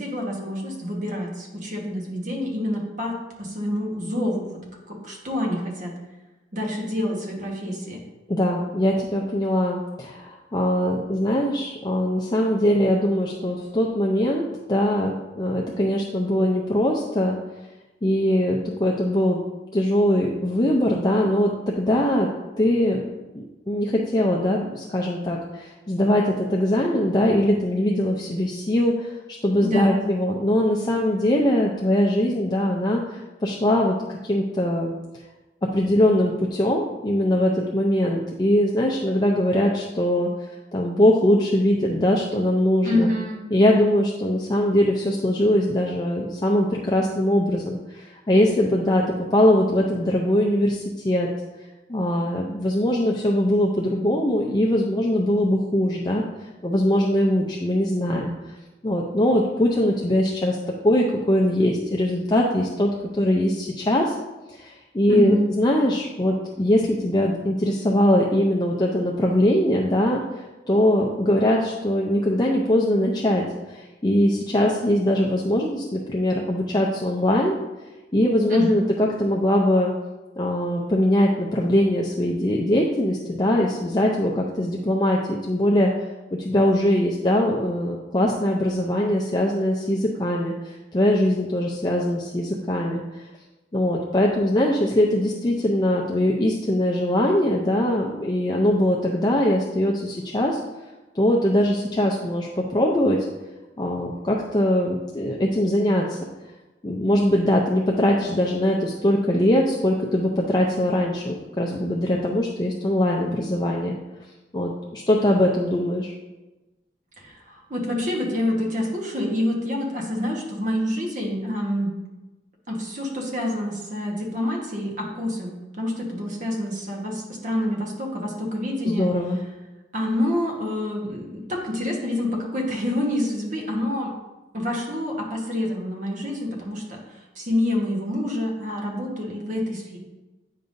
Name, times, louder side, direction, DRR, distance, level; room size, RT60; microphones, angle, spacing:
voice 1, 0.0-5.9 6.5-8.0 29.6-30.0 42.8-43.4 65.1-65.5 78.5-78.8 117.2-121.9 122.7-129.1 129.9-134.1 134.5-140.0, left 1 dB, 45° right, -1 dB, 1.3 m, -27 dB
voice 2, 8.3-17.4 18.0-19.4 19.7-22.3 22.6-23.0 23.3-34.0 34.2-35.0 35.7-40.3 40.7-43.1 43.5-49.0 49.3-51.3 51.9-56.2 56.6-58.6 58.8-60.6 60.8-64.2 64.5-70.2 70.7-77.6 78.1-79.9 80.4-85.9 86.4-93.0 93.7-100.6 101.1-103.2 103.8-106.2 106.8-114.0 114.5-116.1 128.8-129.4, left 1 dB, 25° left, -2 dB, 0.5 m, -21 dB
9.0 x 5.3 x 2.6 m, 1.1 s
head